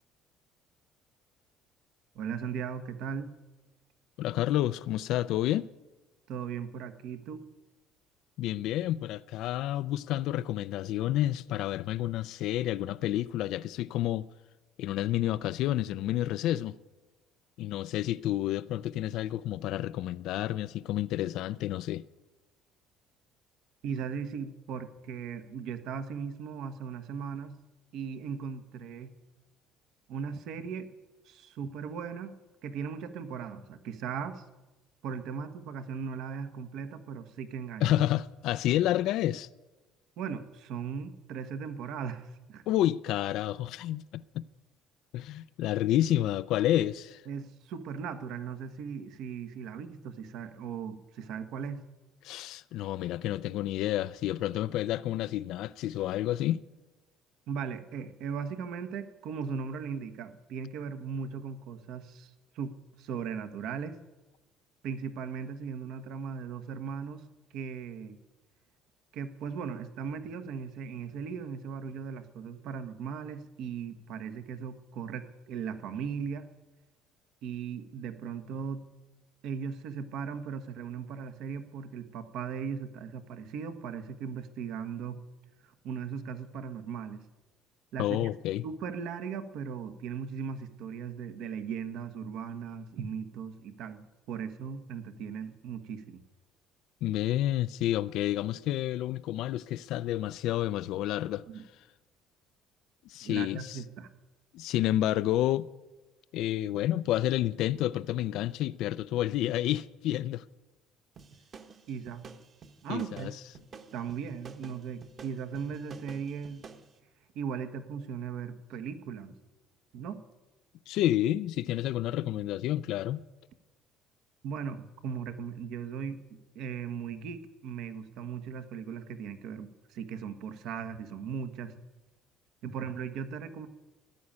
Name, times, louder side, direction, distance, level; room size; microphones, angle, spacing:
voice 1, 2.1-3.3 6.3-7.4 23.8-27.6 27.9-29.1 30.1-30.9 31.3-32.3 32.6-34.4 35.0-37.9 40.2-42.6 47.3-51.8 57.5-63.9 64.8-67.2 67.5-68.2 69.1-76.5 77.4-78.9 79.4-85.2 85.6-87.2 87.9-88.3 88.6-96.2 101.5-101.6 103.2-104.1 111.9-112.2 112.8-113.4 113.9-116.6 117.3-119.4 119.9-120.2 124.4-131.7 132.6-133.7, right 6 dB, 70° right, 1.2 m, -38 dB
voice 2, 4.2-5.7 8.4-14.3 14.8-16.8 17.6-22.0 37.8-39.5 42.7-44.4 45.1-47.2 52.2-56.6 88.0-88.6 97.0-101.4 103.1-103.8 104.5-105.7 106.3-110.4 112.9-113.3 120.9-123.2, left 13 dB, 70° left, 0.4 m, -29 dB
sound 1, 111.2-116.9, right 5 dB, 40° right, 1.3 m, -50 dB
14.0 x 10.5 x 8.6 m
cardioid pair, 130°, 0 cm